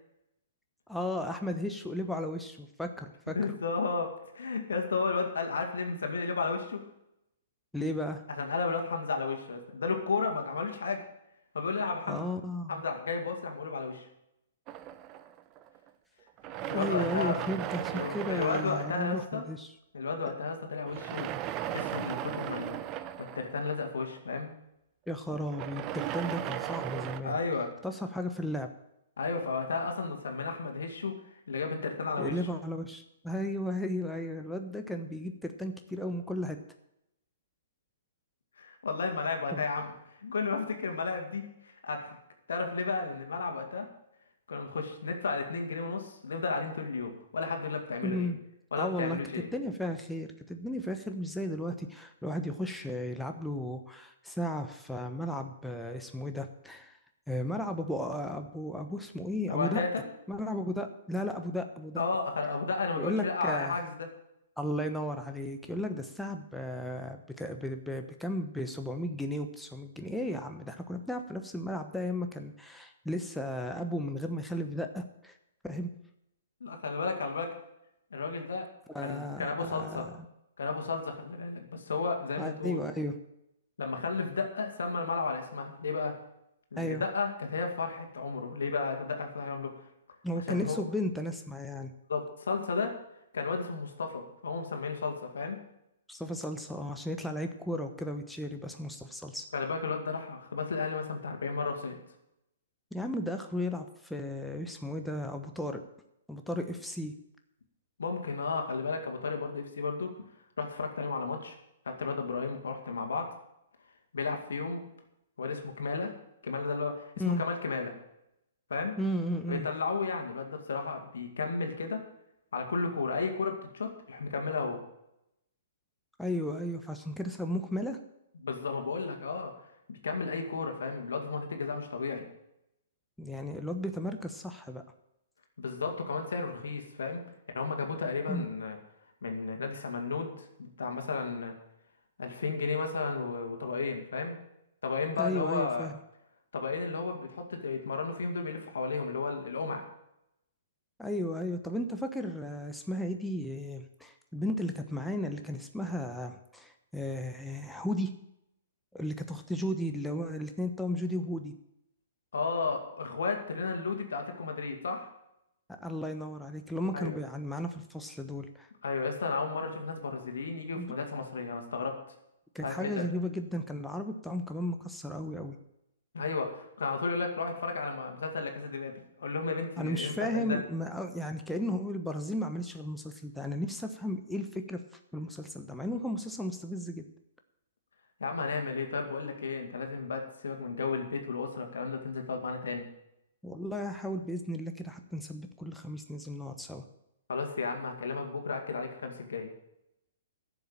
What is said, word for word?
اه، احمد هش وقلبه على وشه، فاكره فاكره. بالظبط. يا اسطى هو الواد قال عارف ليه مسميني اليوم على وشه؟ ليه بقى؟ عشان قلب الواد حمزه على وشه يا اسطى. اداله الكوره ما عملوش حاجه، فبيقول لي العب حمزه. اه، حمزه راح جاي باص راح مقلب على وشه. ايوه ايوه فهمت، عشان كده الواد وقتها يا عملوا احمد اسطى، هش. الواد وقتها يا اسطى طلع وشه الترتان لزق في وشه، فاهم؟ يا خرابي، الترتان ده كان صعب زمان، ايوه. كانت اصعب حاجه في اللعب. ايوه فوقتها اصلا سمينا احمد هشو اللي جاب الترتان على وشه. يقلبه على وشه، ايوه ايوه ايوه، الواد ده كان بيجيب ترتان كتير قوي من كل حته. والله الملاعب وقتها يا عم، كل ما افتكر الملاعب دي اضحك. تعرف ليه بقى؟ لان الملعب وقتها كنا بنخش ندفع اتنين جنيه ونص نفضل قاعدين طول اليوم، ولا حد يقول لك بتعملوا ايه امم ولا اه ما والله، بتعملوش كانت الدنيا ايه. فيها خير، كانت الدنيا فيها خير، مش زي دلوقتي. الواحد يخش يلعب له ساعة في ملعب، آه، اسمه ايه ده، آه، ملعب ابو ابو ابو اسمه ايه، ابو ابو دق، تاتا. ملعب ابو دق، لا لا، ابو دق ابو دق. اه ابو ده انا ما يقول بيقولش لا لك على الحجز آه، ده. الله ينور عليك، يقول لك ده الساعة ب- بك- ب- ب- بكام، ب سبعمية جنيه وب تسعمية جنيه. ايه يا عم، ده احنا كنا بنلعب في نفس الملعب ده ايام ما كان لسه ابو من غير ما يخلف دقة، فاهم؟ لا خلي بالك خلي بالك، الراجل ده ف كان كان ابو صلصه. كان ابو صلصه خلي بالك، بس هو زي ما ايوه بتقول ايوه لما خلف دقه سمى الملعب على اسمها. ليه بقى؟ لان ايوه، دقه كانت هي فرحه عمره. ليه بقى دقه فرحه عمره؟ هو كان عشان نفسه في هو بنت، انا اسمع يعني. بالظبط صلصه ده كان واد اسمه مصطفى، فهو مسمينه صلصه، فاهم؟ مصطفى صلصة، اه، عشان يطلع لعيب كورة وكده ويتشير يبقى اسمه مصطفى صلصة. خلي بالك الواد ده راح اختبارات الاهلي مثلا بتاع اربعين مره وصيد. يا عم ده اخره يلعب في، اسمه ايه ده، ابو طارق، ابو طارق اف سي. ممكن اه. خلي بالك ابو طالب برضه اف سي برضه، رحت اتفرجت عليهم على ماتش. خدت الواد ابراهيم ورحت مع بعض بيلعب فيهم. واد اسمه كماله. كماله ده اللي هو اسمه امم كمال كماله، فاهم؟ امم بيطلعوه يعني. الواد ده بصراحه بيكمل كده على كل كوره، اي كوره بتتشوت يروح مكملها هو. ايوه ايوه، فعشان كده سموه ملا. بالظبط بقول لك اه، بيكمل اي كوره، فاهم؟ الواد في منطقه الجزاء مش طبيعي. يعني الواد بيتمركز صح بقى. بالظبط، وكمان سعره رخيص، فاهم؟ يعني هم جابوه تقريبا مم. من نادي سمنود بتاع مثلا ألفين جنيه مثلا و- وطبقين، فاهم؟ طبقين بقى اللي ايوه ايوه هو فاهم. طبقين اللي هو بتحط يتمرنوا فيهم دول بيلفوا حواليهم اللي هو القمع. ايوه ايوه، طب انت فاكر آه، اسمها ايه دي، آه، البنت اللي كانت معانا اللي كان اسمها آه، هودي، اللي كانت اخت جودي، اللي هو الاثنين توم، جودي وهودي. اه اخوات رينا اللودي بتاع اتلتيكو مدريد، صح؟ الله ينور عليك، اللي هم كانوا بيع- ايوه. معانا في الفصل دول. ايوه يا اسطى انا اول مره اشوف ناس برازيليين يجوا في مدرسه مصريه، انا استغربت. كانت عارف ايه حاجة غريبة ده؟ جدا، كان العربي بتاعهم كمان مكسر قوي قوي. ايوه كان على طول يقول لك روح اتفرج على مسلسل لا كاسا دي بابي، اقول لهم يا بنتي انا مش ايه المسلسل فاهم، ده؟ ما يعني كأنه هو البرازيل ما عملتش غير المسلسل ده، انا نفسي افهم ايه الفكرة في المسلسل ده، مع انه كان مسلسل مستفز جدا. يا عم هنعمل ايه؟ طيب بقول لك ايه، انت لازم بقى تسيبك من جو البيت والاسره والكلام ده، تنزل تقعد معانا تاني. والله هحاول بإذن الله كده، حتى نثبت كل خميس ننزل نقعد سوا. خلاص يا عم هكلمك بكره اكد عليك الخميس الجاي.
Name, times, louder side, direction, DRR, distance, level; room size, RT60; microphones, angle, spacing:
voice 1, 0.9-3.4 7.7-8.2 12.1-12.8 16.7-19.7 20.3-20.4 25.1-27.4 27.8-28.7 32.2-36.6 39.5-39.6 48.0-48.4 48.8-57.0 57.3-59.8 60.3-62.0 63.0-63.8 64.6-75.3 75.6-75.9 78.9-80.1 82.4-83.1 86.8-87.0 90.2-91.9 96.1-99.4 102.9-105.8 106.3-107.1 117.2-117.4 119.0-119.7 126.2-128.0 133.2-134.8 138.3-138.5 145.2-145.9 151.0-158.1 158.9-161.5 165.8-168.7 170.7-171.0 172.5-175.6 179.8-184.8 185.1-187.1 193.4-196.8, left 1 dB, 5° left, 4 dB, 1.0 m, -35 dB
voice 2, 3.3-6.8 8.4-11.0 11.5-12.2 12.7-14.1 16.7-17.4 17.9-19.4 19.9-21.3 21.7-22.8 23.2-24.5 27.2-27.7 29.2-31.2 31.5-32.4 38.6-39.9 40.2-42.2 42.5-43.9 44.5-48.3 48.7-49.5 59.5-60.1 62.0-64.1 76.6-77.5 78.1-78.7 79.0-80.1 80.6-82.8 83.8-86.2 86.7-89.7 90.5-90.8 92.1-93.0 93.3-95.6 99.5-102.0 108.0-110.1 110.6-111.6 111.9-113.3 114.1-114.8 115.4-116.1 116.4-117.9 118.7-118.9 119.5-122.0 122.5-124.8 128.4-129.5 129.9-132.2 135.6-137.2 137.5-138.8 139.2-141.5 142.2-144.4 144.8-145.9 146.5-149.9 162.3-165.1 166.9-167.2 168.8-172.0 172.6-173.0 176.1-180.6 188.2-192.8 197.3-199.5, left 4 dB, 70° left, 4 dB, 2.2 m, -33 dB
sound 1, 14.7-15.9 16.4-19.5 20.9-24.3 25.4-27.2, right 12 dB, 30° right, 0.7 m, -37 dB
12.0 x 7.1 x 8.8 m, 0.83 s
figure-of-eight pair, 120°, 0 cm